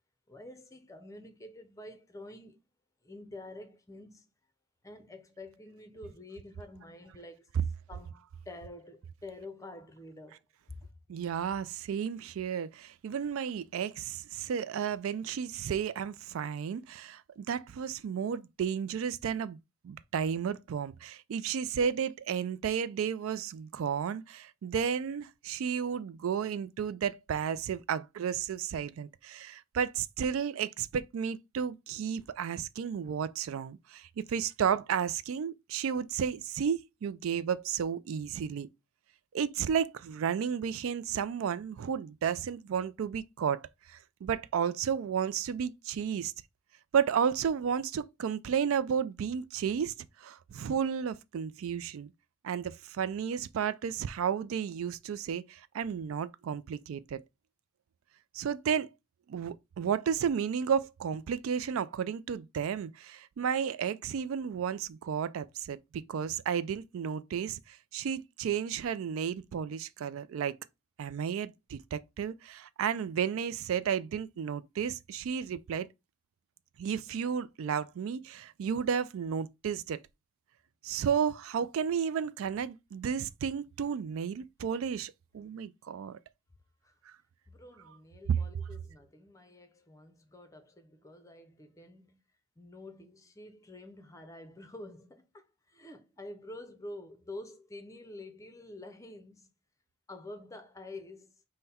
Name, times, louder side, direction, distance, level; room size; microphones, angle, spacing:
voice 1, 0.3-2.6 3.0-4.3 4.8-7.5 7.9-8.2 8.5-10.4 10.7-10.8 86.8-86.9 87.5-92.2 92.6-99.5 100.1-101.3, left 2 dB, 15° left, 0.5 m, -48 dB
voice 2, 11.1-19.6 19.8-38.7 39.3-43.6 43.9-46.3 46.9-52.1 52.4-57.2 58.3-58.9 59.3-70.6 71.0-75.9 76.8-80.0 80.8-86.2 87.1-87.2 87.9-88.0, right 7 dB, 75° right, 0.3 m, -33 dB
5.6 x 2.1 x 4.1 m
head